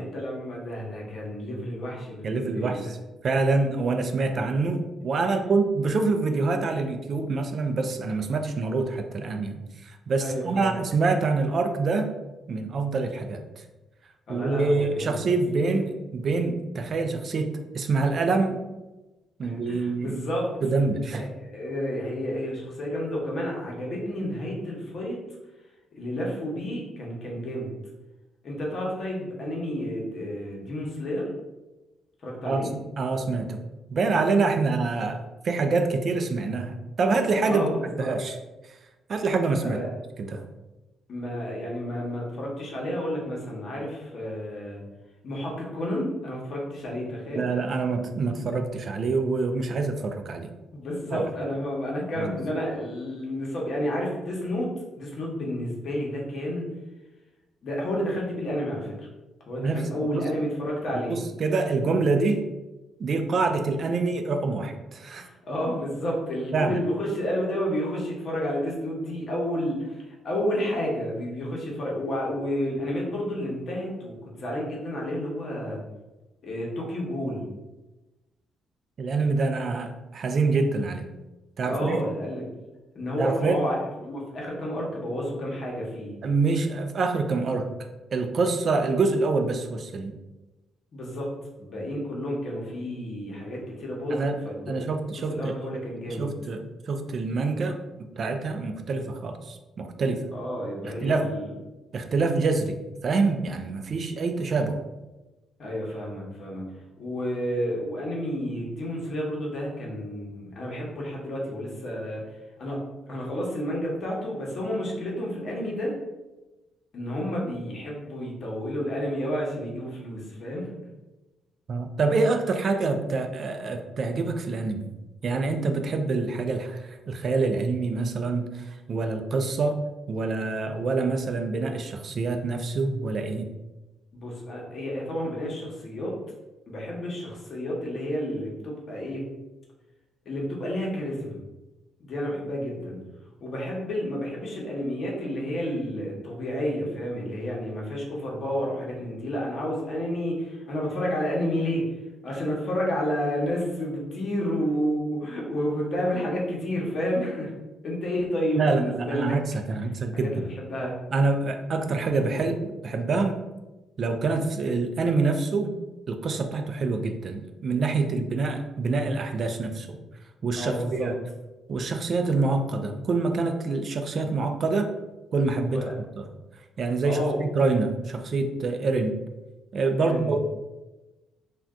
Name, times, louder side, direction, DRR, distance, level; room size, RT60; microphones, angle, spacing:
voice 1, 0.0-2.9 10.2-10.8 14.3-15.2 19.4-20.5 21.2-25.2 25.9-27.7 28.4-31.3 32.2-32.7 37.4-38.1 39.6-39.9 41.1-44.8 45.2-47.5 50.7-54.7 55.0-56.7 57.6-59.1 59.5-61.2 65.1-75.8 76.4-77.5 81.6-82.5 82.9-86.2 90.9-91.3 91.6-96.3 100.3-101.4 105.6-106.7 107.0-112.2 112.6-112.8 113.1-115.9 116.9-120.7 134.1-136.1 136.7-139.3 140.2-141.4 142.0-143.0 143.4-151.9 152.2-157.5 157.8-159.4 160.1-160.9 170.6-171.1 175.7-175.9 177.0-177.4 180.0-180.4, equal, 55° left, -2 dB, 0.9 m, -30 dB
voice 2, 2.2-3.0 3.2-12.1 12.5-13.4 14.3-18.6 19.4-20.2 20.6-21.3 32.5-33.6 33.9-37.7 38.0-38.4 39.1-39.8 40.2-40.4 47.3-50.5 51.1-51.2 52.2-52.3 59.6-60.3 60.9-62.4 63.0-65.3 66.5-66.8 79.0-81.1 81.6-82.0 83.2-83.6 86.2-87.7 88.1-90.2 94.1-94.4 94.7-95.6 96.1-97.8 98.2-100.2 100.8-101.3 101.9-104.8 121.7-124.9 125.2-129.8 130.1-133.5 158.6-160.5 161.1-163.4 164.0-165.8 166.1-170.0 170.4-171.2 171.7-174.9 175.3-175.8 176.2-176.3 176.8-179.2 179.7-180.4, right 3 dB, 50° right, 6 dB, 0.3 m, -26 dB
2.5 x 2.2 x 3.4 m, 1.1 s
cardioid pair, 90°, 0 cm